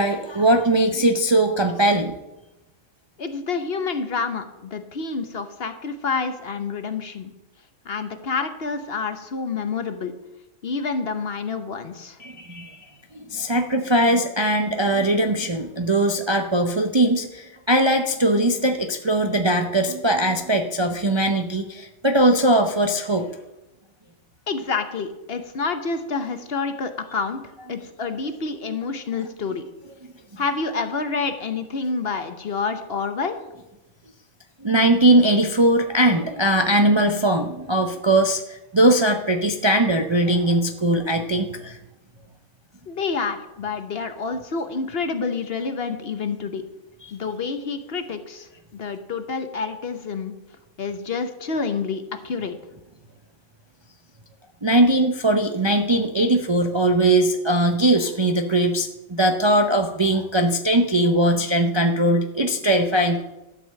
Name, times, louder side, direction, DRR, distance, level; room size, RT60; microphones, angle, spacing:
voice 1, 0.0-2.1 12.2-12.8 13.1-23.3 34.6-41.8 54.6-63.2, right 1 dB, 30° right, 5 dB, 0.5 m, -20 dB
voice 2, 3.2-7.3 7.8-10.1 10.6-12.2 24.5-27.4 27.7-29.6 30.4-33.4 42.9-46.6 47.1-50.3 50.8-52.6, left 4 dB, 50° left, 8 dB, 1.1 m, -28 dB
12.0 x 5.4 x 7.5 m, 0.99 s
omnidirectional pair, 1.4 m